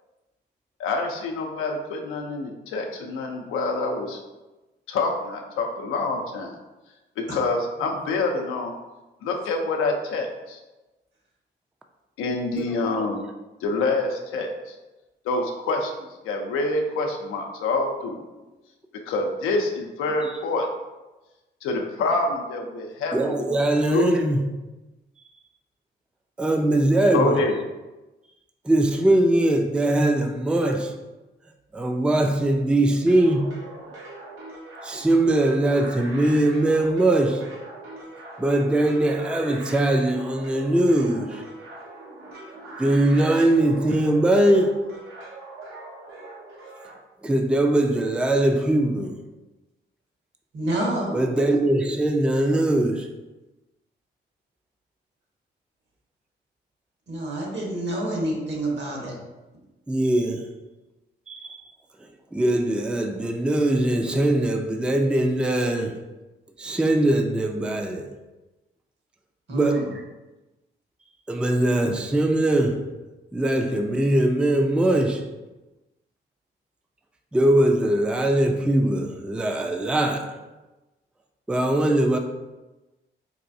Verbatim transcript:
I didn't see nobody put nothing in the text or nothing while I was talking. I talked a long time because I'm building on, look at what I text in the, um, the last text. Those questions, got red question marks all through. Because this is very important to the problem that we're having. Um, Miz Evans, this weekend they had a march in Washington, D C, similar like the Million Man March, but then they advertise it on the news. Do you know anything about it? Because there was a lot of people. No. But they just sent the news. No, I didn't know anything about it. Yeah. Yeah, the, uh, the news didn't send it, but they didn't uh, send it about it. But it was uh, similar, like the Million Man March. There was a lot of people, like a lot. But I wonder about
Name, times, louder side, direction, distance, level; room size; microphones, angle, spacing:
voice 1, 0.8-4.2 4.9-6.5 7.2-8.7 9.2-10.6 12.2-13.2 13.6-14.8 15.2-18.2 19.1-20.7 21.6-23.4 23.9-24.1 27.1-27.6, left 3 dB, 90° left, 0.5 m, -26 dB
voice 2, 23.1-24.4 26.4-27.4 28.6-30.9 31.7-33.5 34.8-37.5 38.4-41.4 42.8-44.8 47.2-49.2 51.1-53.1 59.9-60.5 61.3-61.6 62.3-66.0 66.6-68.1 69.5-69.8 71.3-72.9 73.3-75.3 77.3-80.3 81.5-82.2, right 1 dB, 5° right, 0.3 m, -21 dB
sound 1, 33.1-46.9, right 2 dB, 80° right, 0.8 m, -41 dB
voice 3, 50.5-51.2 57.1-59.2 69.5-69.9, right 1 dB, 60° right, 1.1 m, -28 dB
4.1 x 2.3 x 2.6 m
supercardioid pair, 60°, 21 cm